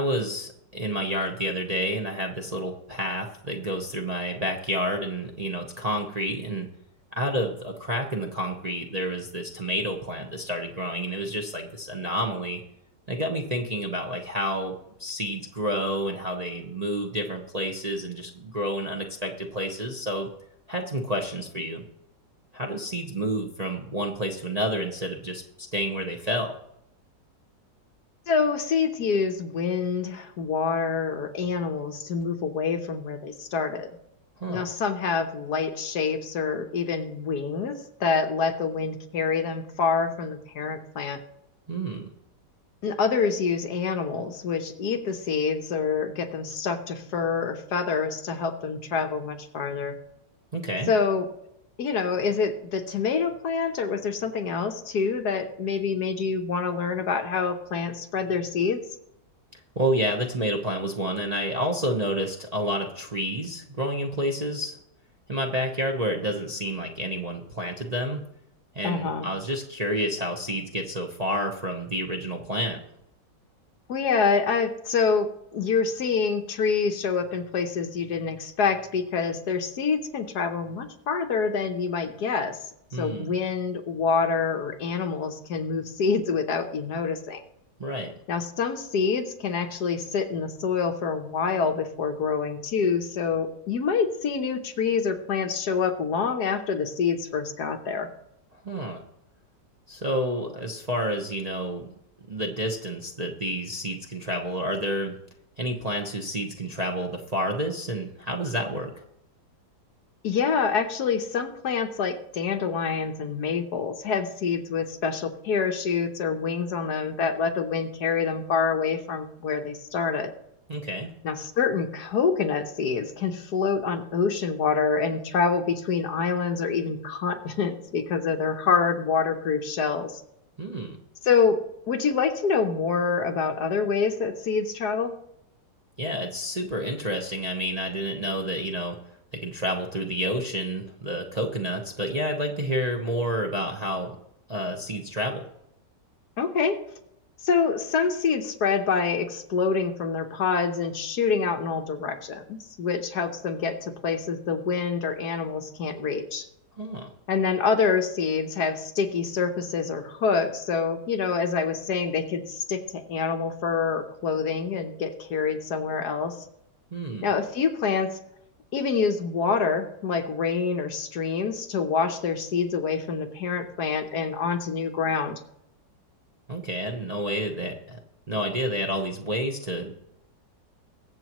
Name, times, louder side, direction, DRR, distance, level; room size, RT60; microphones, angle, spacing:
voice 1, 0.0-6.7 7.1-12.6 13.1-20.3 20.7-21.8 22.5-26.6 34.4-34.6 41.7-42.1 50.5-50.9 59.8-64.8 65.3-68.2 68.7-72.8 82.9-83.3 87.8-88.1 98.6-99.0 99.9-101.9 102.3-105.2 105.6-109.0 120.7-121.1 130.6-131.0 136.0-139.0 139.3-144.2 144.5-145.4 156.8-157.1 166.9-167.3 176.5-178.0 178.3-179.9, equal, 30° right, 0 dB, 0.9 m, -29 dB
voice 2, 28.3-33.9 34.5-41.2 42.8-50.0 50.9-51.3 51.8-58.8 68.8-69.3 73.9-82.6 82.9-87.4 88.3-98.1 110.2-120.3 121.2-130.2 131.2-131.6 131.9-135.1 146.4-146.8 147.4-156.5 157.3-166.3 167.2-168.1 168.7-175.4, left 5 dB, 65° left, 6 dB, 1.5 m, -26 dB
22.5 x 7.5 x 3.0 m, 0.80 s
omnidirectional pair, 1.9 m